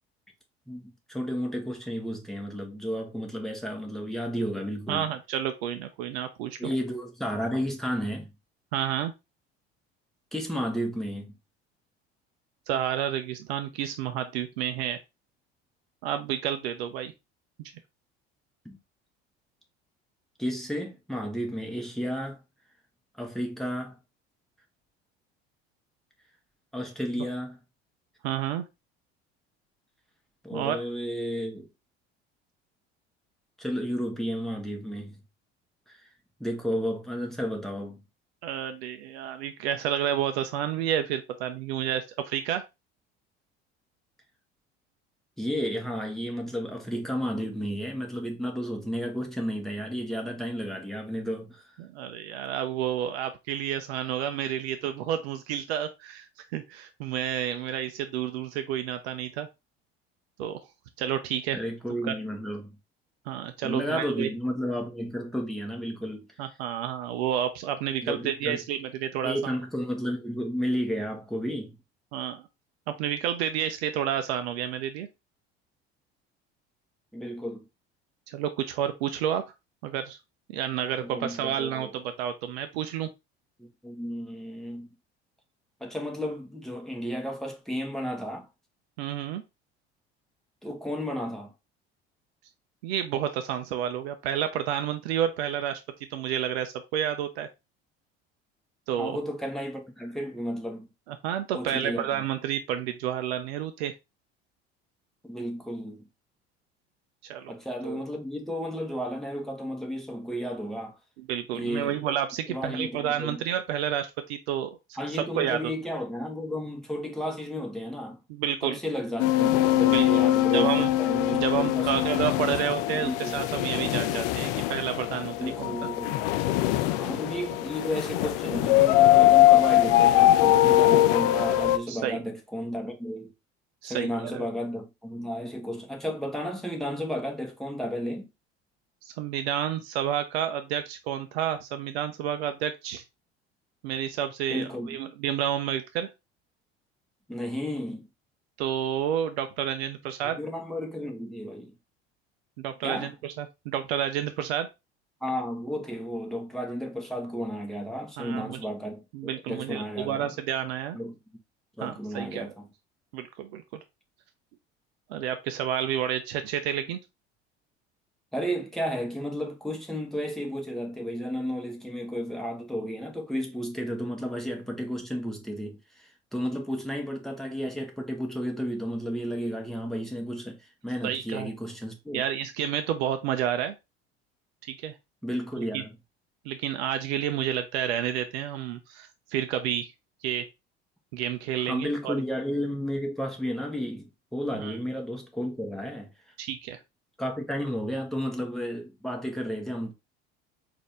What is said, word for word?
छोटे-मोटे क्वेश्चन ही पूछते हैं मतलब जो आपको मतलब ऐसा मतलब याद ही होगा बिल्कुल। हाँ हाँ, चलो कोई ना कोई ना, आप पूछ लो। ये जो सहारा रेगिस्तान है, हाँ हाँ। किस महाद्वीप में है? सहारा रेगिस्तान किस महाद्वीप में है? आप विकल्प दे दो भाई मुझे। किस महाद्वीप में? एशिया, अफ्रीका, ऑस्ट्रेलिया हाँ हाँ। और और चलो यूरोपीय महाद्वीप में। देखो अब आंसर बताओ। अरे यार, ये कैसा लग रहा है, बहुत आसान भी है, फिर पता नहीं क्यों मुझे अफ्रीका। ये हाँ, ये मतलब अफ्रीका महाद्वीप में ही है। मतलब इतना तो सोचने का क्वेश्चन नहीं था यार, ये ज्यादा टाइम लगा दिया आपने तो। अरे यार, अब वो आपके लिए आसान होगा, मेरे लिए तो बहुत मुश्किल था। मैं मेरा इससे दूर दूर से कोई नाता नहीं था। तो चलो ठीक है, अरे कोई तुक्का। नहीं मतलब, हाँ चलो, लगा मैं तो कोई। दिया मतलब, आपने कर तो दिया ना बिल्कुल। हाँ हाँ हाँ, वो आप, आपने विकल्प दे दिया, मतलब इसलिए मेरे लिए थोड़ा एक आसान। अंक तो मतलब मिल ही गया आपको भी। हाँ, आपने विकल्प दे दिया इसलिए थोड़ा आसान हो गया मेरे लिए। बिल्कुल। चलो कुछ और पूछ लो आप, अगर या अगर आपके पास सवाल ना हो तो बताओ, तो मैं पूछ लूं। हम्म, अच्छा मतलब जो इंडिया का फर्स्ट पीएम बना था, हम्म हम्म। तो कौन बना था? ये बहुत आसान सवाल हो गया, पहला प्रधानमंत्री और पहला राष्ट्रपति तो मुझे लग रहा है सबको याद होता है। तो हाँ वो तो करना ही पड़ता है, फिर भी मतलब हाँ, तो पूछ ही पहले लिया था। प्रधानमंत्री पंडित जवाहरलाल नेहरू थे। बिल्कुल। चलो अच्छा तो तो मतलब ये तो मतलब जवाहरलाल नेहरू का तो मतलब ये सबको याद होगा। बिल्कुल, मैं वही ये बोला आपसे कि पहले प्रधानमंत्री मतलब, प्रधानमंत्री और पहला राष्ट्रपति तो हाँ ये तो सबको याद मतलब ये होता क्या होता है ना, वो हम छोटी क्लासेस में होते हैं ना, है। तब बिल्कुल से लग जाते हैं मतलब कभी बिल्कुल, याद जब करो हम प्राइम जब हम मिनिस्टर फर्स्ट कागज पढ़ रहे होते हैं उसके साथ हम ये भी जान जाते हैं कि पहला प्रधानमंत्री कौन था। मिनिस्टर। हाँ तो ये ये तो ऐसे क्वेश्चन है जो मतलब एकदम करवा ही देते हैं। जो संविधान कौन था, राज्यसभा का सही अध्यक्ष कौन था पहले, सही संविधान कह रहे सभा हो। का अध्यक्ष कौन था, ऐसे क्वेश्चन। अच्छा बताना, संविधान सभा का अध्यक्ष कौन था पहले? संविधान सभा का अध्यक्ष कौन था? संविधान सभा का अध्यक्ष मेरे हिसाब से बिल्कुल भीम भीमराव अम्बेडकर। नहीं, तो डॉक्टर राजेंद्र प्रसाद। भीमराव अम्बेडकर नहीं थे भाई। डॉक्टर क्या? राजेंद्र प्रसाद, डॉक्टर राजेंद्र प्रसाद। हाँ वो थे, वो डॉक्टर राजेंद्र प्रसाद को बनाया गया था हाँ संविधान मुझे, सभा का बिल्कुल अध्यक्ष मुझे बनाया गया दोबारा था। से ध्यान आया। हाँ को सही बनाया क्या, गया था। बिल्कुल बिल्कुल। अरे आपके सवाल भी बड़े अच्छे अच्छे थे लेकिन। अरे क्या है कि मतलब क्वेश्चन तो ऐसे ही पूछे जाते हैं भाई, जनरल नॉलेज की मेरे को आदत हो गई है ना, तो क्विज पूछते थे तो मतलब ऐसे अटपटे क्वेश्चन पूछते थे। तो मतलब पूछना ही पड़ता था कि ऐसे अटपटे पूछोगे तो भी तो मतलब ये लगेगा कि हाँ भाई इसने कुछ मेहनत सही की है कहा कि क्वेश्चंस पे। यार, इसके में तो बहुत मजा आ रहा है। ठीक है, बिल्कुल यार। लेकिन लेकिन आज के लिए मुझे लगता है रहने देते हैं हम, फिर कभी ये गेम खेल हाँ लेंगे। बिल्कुल और यार, ये मेरे पास भी है ना अभी कॉल आ रही है, हाँ मेरा दोस्त कॉल कर रहा है। ठीक है। काफी टाइम हो गया तो मतलब बातें कर रहे थे हम।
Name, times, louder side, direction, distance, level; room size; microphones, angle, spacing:
voice 1, 0.7-5.1 6.6-8.3 10.3-11.3 18.6-18.8 20.4-22.4 23.2-24.0 26.7-27.6 30.4-31.7 33.6-35.1 36.4-38.0 45.4-51.6 61.5-62.7 63.6-66.3 68.0-68.6 69.2-71.8 77.1-77.6 81.0-81.9 83.6-84.9 85.8-88.5 90.6-91.5 99.0-100.9 101.5-102.2 105.2-106.0 107.5-110.9 111.5-112.0 112.5-113.4 115.0-118.2 118.6-121.9 122.4-122.6 122.9-123.5 125.3-126.3 127.0-133.3 133.8-138.3 144.5-145.0 147.3-148.1 150.3-151.7 152.8-153.1 155.2-160.3 160.9-161.2 161.8-162.7 168.3-182.2 185.2-185.9 191.6-196.1 197.2-199.9, equal, ahead, 1.4 m, -32 dB
voice 2, 4.9-6.6 8.7-9.1 12.7-15.0 16.0-17.1 17.6-17.7 28.2-28.6 30.5-30.9 38.4-42.6 51.8-56.3 56.5-59.5 60.4-60.6 61.0-61.6 62.0-62.2 63.3-64.3 66.4-69.6 72.1-72.4 72.9-75.1 78.3-79.4 79.8-80.2 80.5-83.1 89.0-89.4 92.8-95.8 96.1-97.5 98.9-99.2 101.1-103.9 107.2-107.5 107.8-108.0 111.2-114.8 115.3-115.6 118.3-118.8 119.9-120.3 120.5-120.9 121.4-125.9 131.9-132.2 133.8-134.5 139.0-143.0 143.8-146.1 148.6-150.4 152.6-154.7 158.2-158.6 159.1-161.0 161.8-162.5 163.1-163.8 165.1-167.0 181.0-181.5 182.1-183.8 184.7-184.9 185.7-185.8 186.4-189.9 190.2-190.5 191.1-192.1 194.5-194.8 196.4-196.8, right 10 dB, 75° right, 0.6 m, -30 dB
sound 1, 119.2-131.8, left 14 dB, 65° left, 0.5 m, -22 dB
4.1 x 2.8 x 3.3 m
hypercardioid pair, 65°, 32 cm